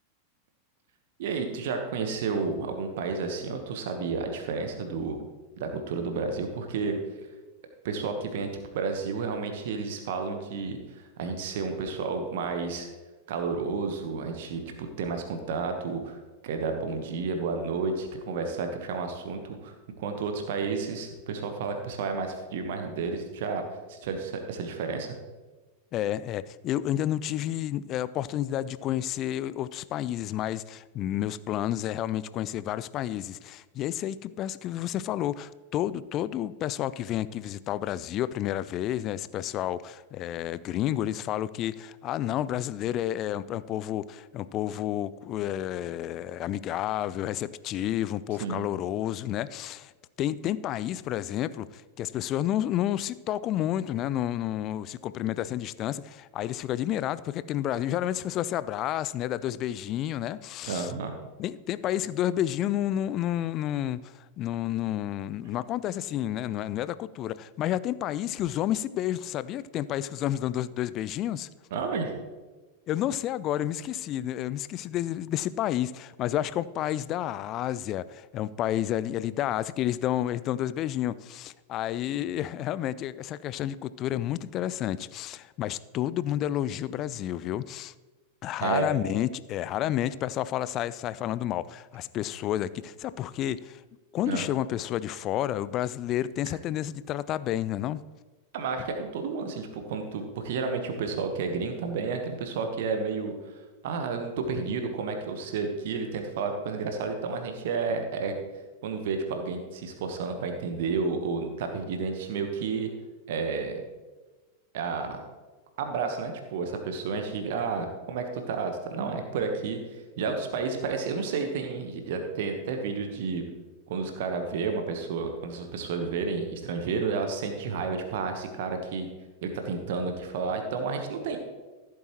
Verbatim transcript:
E aí, tu já conheceu algum país assim, ou tu sabe a diferença do, da cultura do Brasil? Porque o pessoal que vem aqui pro Brasil, realmente eles falam de a gente ser um pessoal mais caloroso, a gente, tipo, ter mais contato, quer dar bom dia, boa noite, quer conversar, quer puxar um assunto, enquanto outros países, o pessoal fala que o pessoal é mais frio, mais no deles. Já sentiu essa essa diferença? É, é. Eu ainda não tive é, oportunidade de conhecer outros países, mas meus planos é realmente conhecer vários países. E é isso aí que, eu peço- que você falou. Todo, todo o pessoal que vem aqui visitar o Brasil a primeira vez, né, esse pessoal é, gringo, eles falam que, ah, não, brasileiro é, é um, é um povo, é um povo é, amigável, receptivo, um povo Sim. caloroso, né? Tem, tem país, por exemplo, que as pessoas não, não se tocam muito, né? Não, não se cumprimentam assim à distância. Aí eles ficam admirados, porque aqui no Brasil, geralmente as pessoas se abraçam, né? Dá dois beijinhos, né? Aham. Tem, tem país que dois beijinhos não, não, não, não, não, não, não acontece assim, né? Não é, não é da cultura. Mas já tem país que os homens se beijam. Tu sabia que tem país que os homens dão dois, dois beijinhos? Ai, Eu não sei agora, eu me esqueci, né? Eu me esqueci desse, desse país, mas eu acho que é um país da Ásia, é um país ali, ali da Ásia que eles dão, eles dão dois beijinhos. Aí, realmente, essa questão de cultura é muito interessante. Mas todo mundo elogia o Brasil, viu? é. Raramente, é, raramente o pessoal fala, sai, sai falando mal. As pessoas aqui. Sabe por quê? Quando chega uma pessoa de fora, o brasileiro tem essa tendência de tratar bem, não é não? Ah, mas acho que é com todo mundo, assim, tipo, quando tu... Porque geralmente o pessoal que é gringo também é aquele pessoal que é meio... Ah, eu não tô perdido, como é que eu sei aqui? Ele tenta falar coisa engraçada, então a gente é... é- Quando vê, tipo, alguém se esforçando pra entender ou, ou tá perdido, a gente meio que... É, a- abraça, né? Tipo, essa pessoa, a gente... Ah, como é que tu tá? Tu tá- Não, é por aqui. Já outros países parece... Eu não sei, tem... Já tem até vídeo de... Quando os caras vê uma pessoa, quando essas pessoas verem estrangeiro, elas sentem raiva, tipo, ah, esse cara aqui, ele tá tentando aqui falar, então a gente não tem.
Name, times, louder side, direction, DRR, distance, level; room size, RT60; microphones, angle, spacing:
voice 1, 1.2-5.2 5.6-6.9 7.8-8.5 8.7-12.9 13.3-23.6 23.9-25.1 48.4-48.6 60.7-61.1 71.7-72.2 88.6-88.9 94.3-94.5 98.5-103.6 103.8-108.4 108.8-112.9 113.3-113.8 114.7-115.3 115.8-123.4 123.9-129.1 129.4-131.4, right 4 dB, 55° right, 5 dB, 1.2 m, -31 dB
voice 2, 25.9-49.9 50.2-60.9 61.4-71.5 72.9-87.9 88.4-93.8 94.1-98.0, left 12 dB, 35° left, 17 dB, 0.4 m, -30 dB
14.5 x 8.4 x 3.1 m, 1.2 s
figure-of-eight pair, 90°, 0 cm